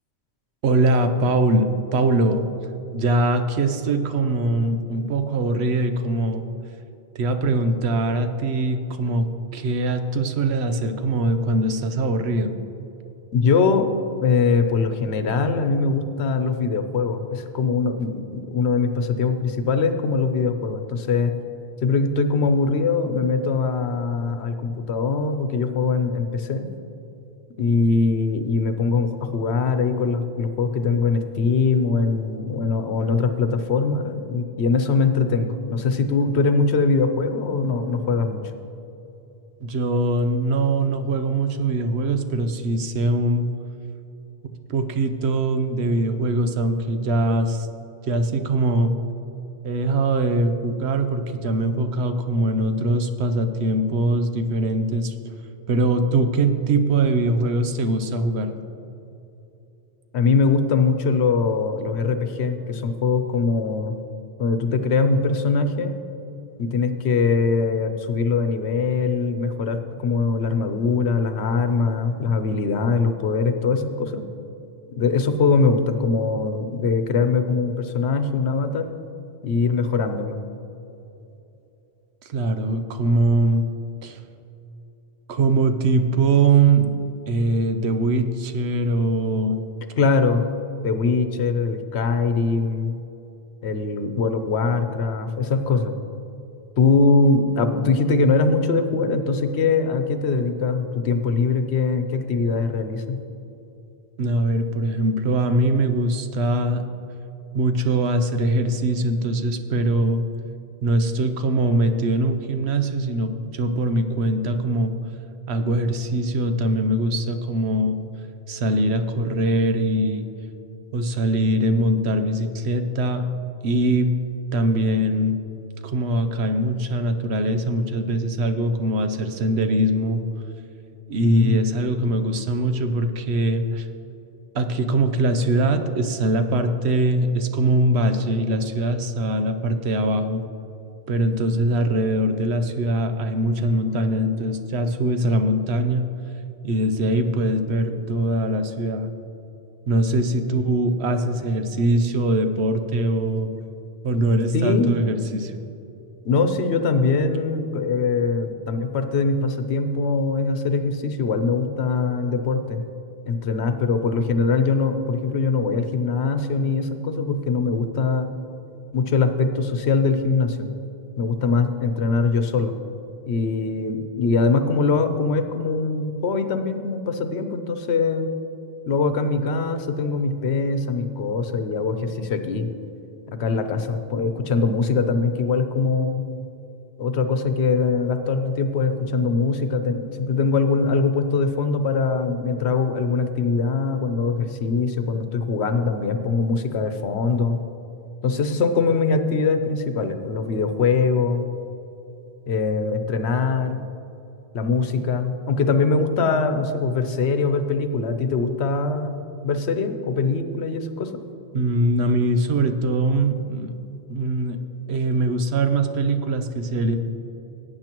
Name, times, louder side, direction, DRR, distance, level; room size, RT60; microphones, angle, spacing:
voice 1, 0.6-2.4 2.9-6.4 7.1-9.3 9.5-12.5 39.6-43.5 44.7-47.7 48.0-48.9 49.6-55.1 55.7-58.5 82.2-83.6 84.0-84.2 85.3-87.0 87.3-89.6 104.2-106.9 107.5-110.2 110.8-114.9 115.5-118.0 118.5-120.3 120.9-123.2 123.6-124.1 124.5-125.4 125.8-130.2 131.1-133.9 134.5-140.4 141.1-146.1 146.6-149.1 149.9-153.5 154.0-155.6 211.5-213.7 214.1-214.6 214.9-217.0, right 2 dB, 85° right, 8 dB, 1.0 m, -22 dB
voice 2, 13.3-13.9 14.2-21.3 21.8-26.7 27.6-38.4 60.1-63.9 64.4-66.0 66.6-74.3 75.0-78.9 79.4-80.4 90.0-90.4 90.8-93.0 93.6-95.9 96.8-103.2 131.2-131.6 150.5-150.6 154.5-154.9 156.2-162.8 163.3-168.3 168.9-170.7 171.2-172.7 173.3-178.3 178.9-182.7 183.3-186.2 187.0-197.6 198.2-201.5 202.5-203.8 204.5-211.1, left 4 dB, 85° left, 8 dB, 1.0 m, -22 dB
18.0 x 8.6 x 3.0 m, 3.0 s
omnidirectional pair, 1.1 m